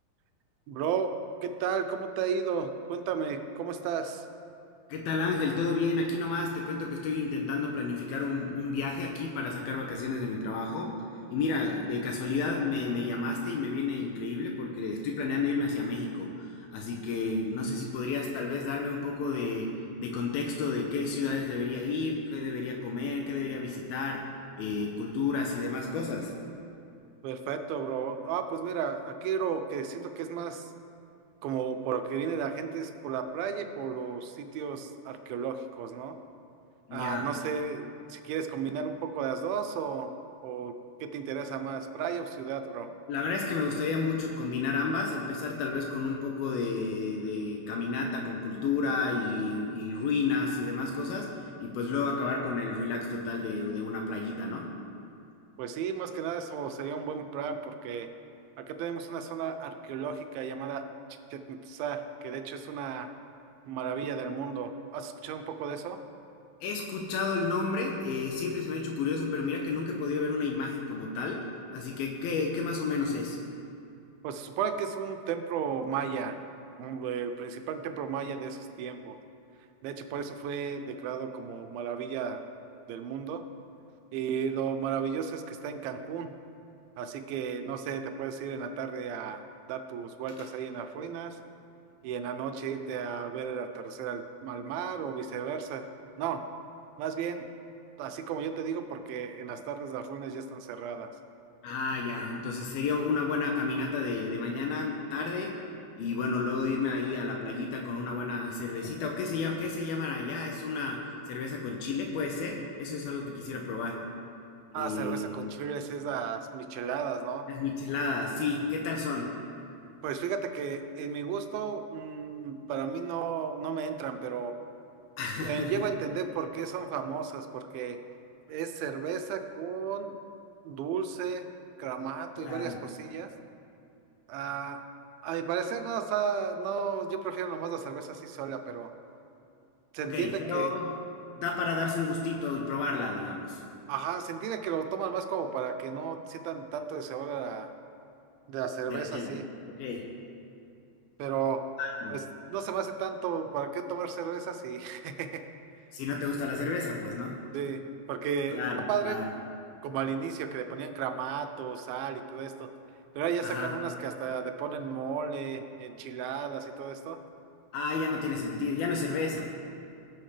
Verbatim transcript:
Bro, ¿qué tal? ¿Cómo te ha ido? Cuéntame, ¿cómo estás? ¿Qué tal, Ángel? ¿Todo bien? Aquí nomás te cuento que estoy intentando planificar un, un viaje aquí para sacar vacaciones de mi trabajo. Y mira, de casualidad me, me llamaste y me viene increíble porque estoy planeando irme hacia México. Así que no sé si podrías tal vez darme un poco de, de contexto de qué ciudades debería ir, qué debería comer, qué debería visitar, eh, culturas y demás cosas. Perfecto, bro. Ah, pues mira, aquí lo que siento que es más como por lo que viene la gente es por la playa y por los sitios arqueológicos, ¿no? Ah, no Ya. sé si quieres combinar un poco las dos o, o qué te interesa más, playa o ciudad, bro. La verdad es que me gustaría mucho combinar ambas, empezar tal vez con un poco de, de caminata con cultura y, y ruinas y demás cosas, y pues luego acabar con el relax total de, de una playita, ¿no? Pues sí, más que nada eso sería un buen plan porque acá tenemos una zona arqueológica llamada Chichén Itzá, que de hecho es una maravilla del mundo. ¿Has escuchado un poco de eso? He escuchado el nombre, eh, siempre se me ha hecho curioso, pero mira que nunca he podido ver una imagen como tal, así que ¿qué, qué más o menos es? Pues se supone que es un templo maya, un- el principal templo maya de esos tiempos. De hecho, por eso fue declarado como maravilla del mundo. Y lo maravilloso es que está en Cancún. Así que, no sé, te puedes ir en la tarde a dar tus vueltas ahí en las ruinas y en la noche irte a ver el atardecer al, al mar o viceversa. No, más bien, así como yo te digo, porque en las tardes las ruinas ya están cerradas. Ah, ya, entonces sería una buena caminata de, de mañana, tarde, y bueno, luego irme ahí a la playita con una buena cervecita, o qué se llama, qué se llaman allá, es una cerveza con chile, puede ser, eso es algo que quisiera probar. Ah, cerveza con Eh, chiles, esas micheladas, las ¿no? micheladas, sí, ¿qué tal son? Pues fíjate que en mi gusto, mm, para mí no, no me entran, pero eh, llego a entender por qué son famosas, porque es cerveza con dulce, clamato y varias Claro. cosillas. Ah, a mi parecer no, o sea, no, yo prefiero nomás la cerveza así sola, pero se Ok, entiende que, pero da para darse un gustito y probarla, digamos. ajá, se entiende que lo toman más como para que no sientan tanto de sabor a la, de la Ya cerveza entiendo. así. Ok. Pero pues no se me hace tanto, ¿para qué tomar cerveza si? Si no te gusta la cerveza, pues no. Sí, porque está Claro, padre claro. como al inicio que le ponían clamato, sal y todo esto, pero ahora ya sacan unas que Ajá. hasta le ponen mole, enchiladas y todo esto. Ah, ya no tiene sentido, ya no es cerveza.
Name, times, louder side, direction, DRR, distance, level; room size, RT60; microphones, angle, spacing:
voice 1, 0.7-1.1 1.4-4.3 27.2-30.7 31.4-36.1 36.9-40.1 40.4-40.7 41.0-42.9 55.6-58.1 58.6-60.9 61.3-63.1 63.7-66.0 74.2-76.4 76.8-79.2 79.8-82.4 82.9-83.4 84.1-86.3 87.0-89.4 89.7-91.4 92.0-95.8 96.2-96.4 97.0-97.5 98.0-101.1 114.7-117.5 120.0-124.6 125.4-128.0 128.5-130.2 130.6-131.5 131.8-133.3 134.3-134.8 135.2-138.9 139.9-140.7 143.9-147.7 148.5-149.5 151.2-151.6 152.1-152.2 152.5-155.4 157.5-157.8 158.1-158.6 158.9-159.2 159.8-162.7 163.2-167.2, right 7 dB, 85° right, 7 dB, 2.4 m, -34 dB
voice 2, 4.9-11.0 11.3-19.7 20.0-24.3 24.6-26.3 36.9-37.3 43.1-54.7 66.6-73.4 101.6-105.6 106.0-114.0 114.7-115.5 117.5-119.4 125.2-125.7 132.4-132.8 140.1-140.9 141.3-143.6 148.9-149.4 149.7-150.1 151.8-152.2 155.9-157.4 158.5-159.3 163.4-163.8 167.7-169.4, left 4 dB, 85° left, 0 dB, 2.6 m, -31 dB
18.5 x 6.4 x 3.3 m, 2.6 s
omnidirectional pair, 4.2 m